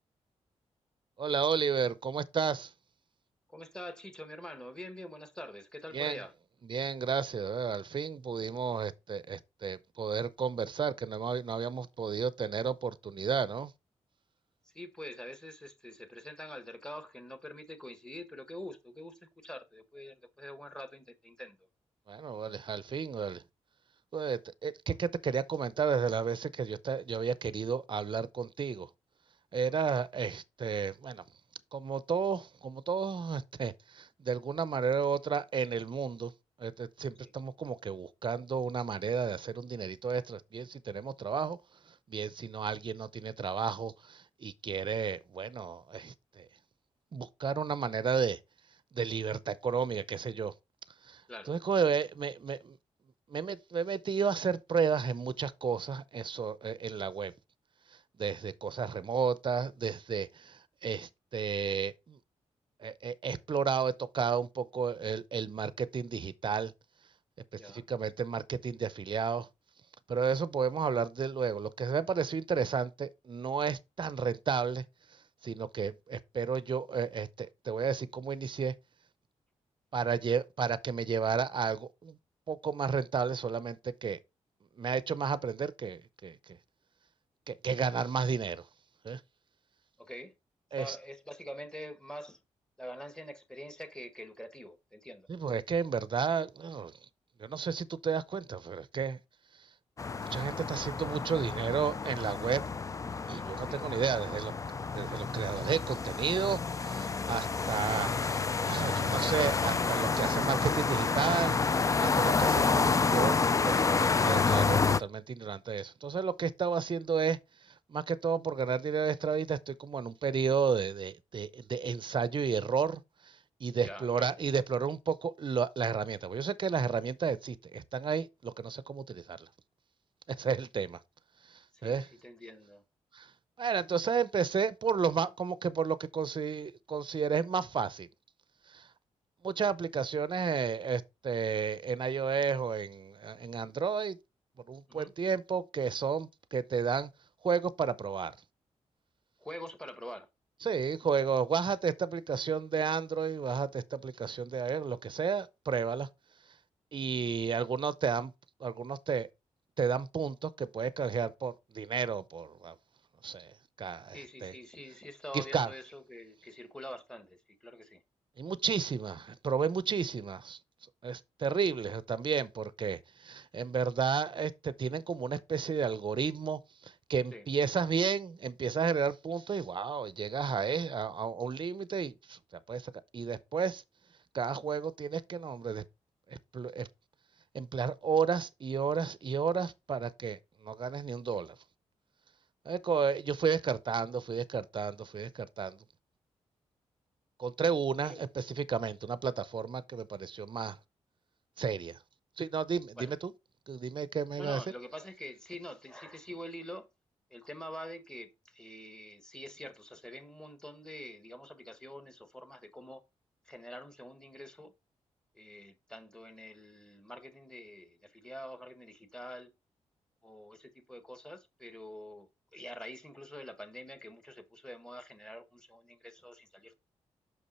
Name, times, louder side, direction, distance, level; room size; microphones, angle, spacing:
voice 1, 1.2-2.7 5.9-6.2 6.6-13.7 22.1-23.4 24.1-28.9 29.5-31.2 31.7-36.3 36.6-41.6 42.1-46.5 47.1-48.4 48.9-50.5 51.0-51.2 51.5-52.8 53.3-57.3 58.2-62.2 62.8-66.7 67.5-69.5 70.1-74.8 75.4-78.7 79.9-82.2 82.5-84.2 84.8-86.6 87.5-88.6 89.0-89.2 90.7-91.0 95.3-96.9 97.4-99.2 100.2-102.6 103.3-104.5 104.9-117.4 117.9-123.4 123.6-129.5 130.3-131.0 131.5-132.1 133.1-133.3 133.6-138.1 138.7-138.9 139.4-144.2 144.7-147.1 147.4-148.3 150.6-156.1 156.9-158.3 158.6-159.3 159.8-162.7 163.2-164.5 165.3-165.7 168.4-170.6 171.0-182.4 182.7-183.8 184.3-185.8 186.3-186.9 187.5-191.6 192.7-195.8 197.4-200.8 201.6-202.0 202.4-203.3 203.7-204.6, right 6 dB, 45° right, 0.6 m, -32 dB
voice 2, 3.5-6.3 14.7-21.6 22.4-22.5 29.7-29.8 37.2-37.3 51.3-51.5 67.6-67.8 90.0-90.3 90.7-92.4 92.8-95.3 103.7-103.8 123.8-124.4 131.7-132.8 144.9-145.1 149.4-150.3 164.1-168.0 177.3-177.4 198.0-198.2 203.0-203.1 204.4-206.9 207.3-213.0 213.4-214.7 215.3-219.5 220.2-226.7, equal, 5° left, 1.3 m, -46 dB
sound 1, 100.0-115.0, left 4 dB, 30° left, 0.4 m, -29 dB
6.0 x 5.4 x 4.2 m
cardioid pair, 90°, 12 cm